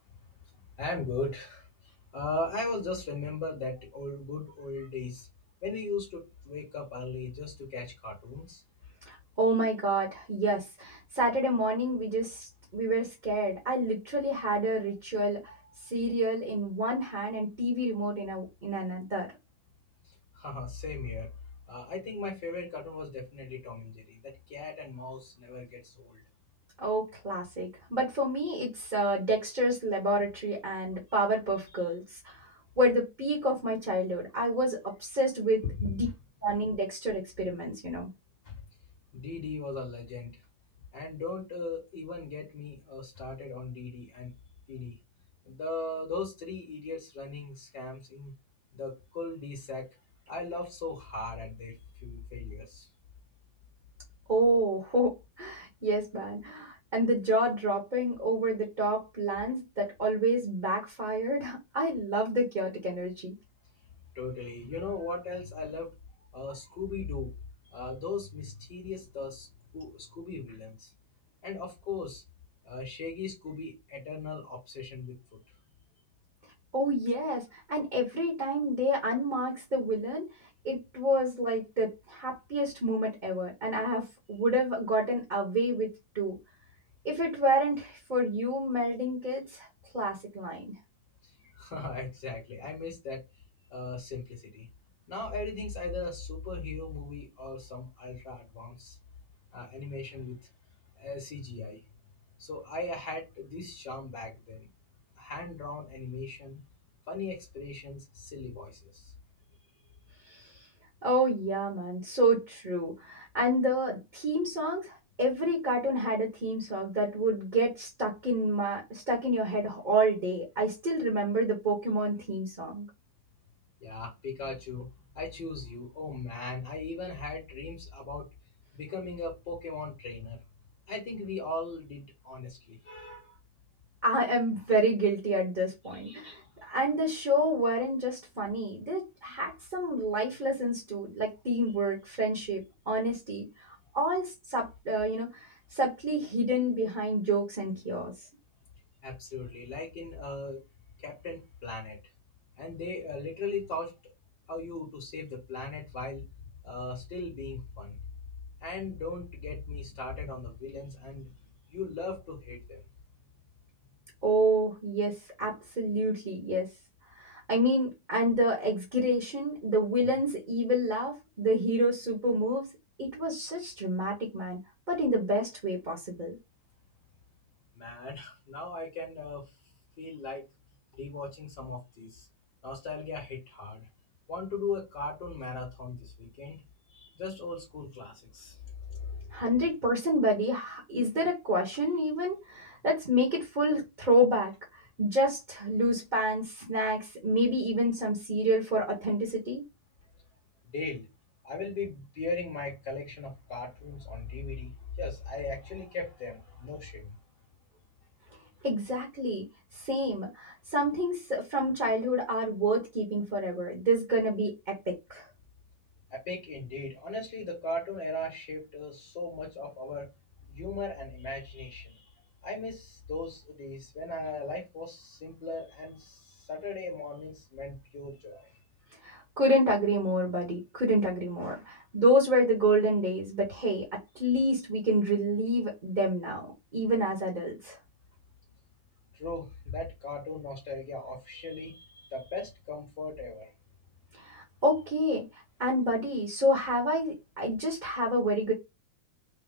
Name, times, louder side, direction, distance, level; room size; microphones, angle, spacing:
voice 1, 0.5-5.3 5.6-8.6 20.3-21.3 21.7-26.2 35.8-36.0 38.4-38.5 39.1-40.3 40.9-44.3 44.7-45.0 45.5-48.3 48.7-49.8 50.3-52.9 64.1-65.9 66.3-67.3 67.7-69.5 69.7-70.9 71.4-72.2 72.6-75.4 91.4-93.2 93.7-94.7 95.1-99.0 99.5-100.4 101.0-101.8 102.4-104.7 105.2-106.6 107.1-109.1 123.8-124.9 125.1-128.3 128.7-130.4 130.9-133.4 135.9-136.5 149.0-150.6 151.0-152.0 152.6-153.9 154.5-156.3 156.6-158.0 158.6-161.3 161.7-162.8 177.8-179.5 180.0-180.4 180.9-182.3 182.6-183.9 184.3-186.6 186.9-188.6 188.9-189.4 200.7-201.1 201.4-207.2 216.1-220.1 220.5-222.1 222.4-228.5 239.1-243.5, left 3 dB, 60° left, 2.5 m, -38 dB
voice 2, 9.1-15.4 15.9-19.3 26.8-32.4 32.8-36.1 36.4-38.1 54.3-63.3 76.7-80.3 80.6-86.4 87.0-89.7 89.9-90.6 110.3-110.4 111.0-122.9 134.0-142.6 142.9-143.5 143.9-148.1 164.2-166.7 167.2-172.7 173.0-174.6 174.9-176.4 189.3-194.5 195.0-199.6 208.6-209.4 209.8-215.2 229.0-233.8 234.1-236.5 236.7-237.8 244.2-245.2 245.6-248.5, equal, 30° right, 1.3 m, -28 dB
4.8 x 2.3 x 3.6 m
omnidirectional pair, 2.1 m